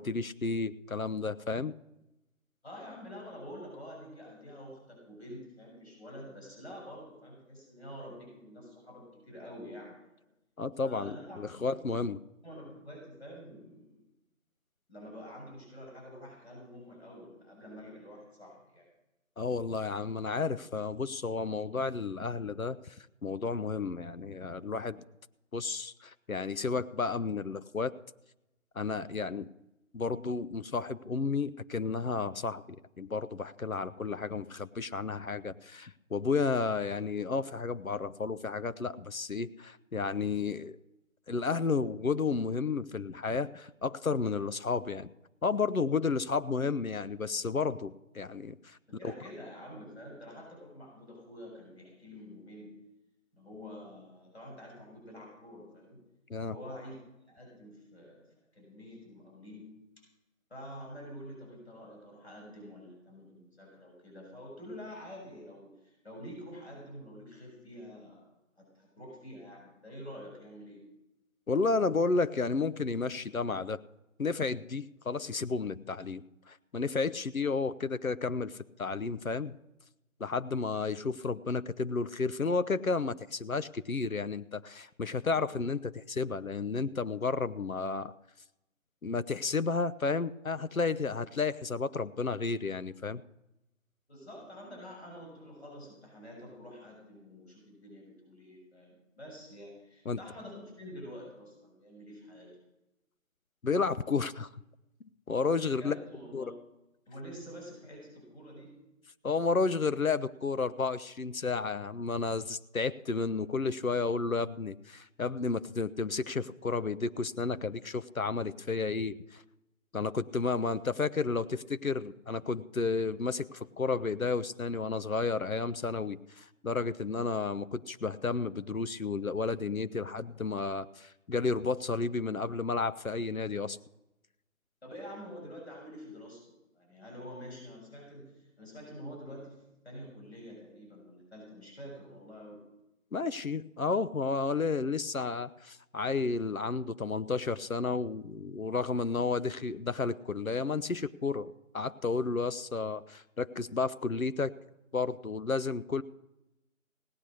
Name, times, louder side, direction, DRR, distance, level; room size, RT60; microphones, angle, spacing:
voice 1, 0.0-1.7 10.6-12.2 19.4-22.9 23.2-25.0 25.5-27.9 28.8-29.5 29.9-32.6 33.0-40.8 41.3-45.1 45.4-49.1 56.3-56.5 71.5-73.8 74.2-79.5 80.2-88.1 89.0-93.2 100.1-100.2 103.6-104.5 105.3-106.0 106.3-106.4 109.2-119.4 119.9-133.8 143.1-154.5 154.9-156.0, left 4 dB, 85° left, 15 dB, 0.9 m, -32 dB
voice 2, 2.6-10.2 10.8-11.8 12.4-14.0 14.9-18.9 48.9-52.8 53.3-56.0 56.5-57.0 57.3-58.3 58.5-59.7 60.5-68.3 68.6-70.8 94.1-102.5 105.7-106.5 107.1-108.8 134.8-139.6 139.8-142.6, equal, 50° left, -1 dB, 6.7 m, -47 dB
17.5 x 9.8 x 6.4 m, 0.91 s
figure-of-eight pair, 165°, 41 cm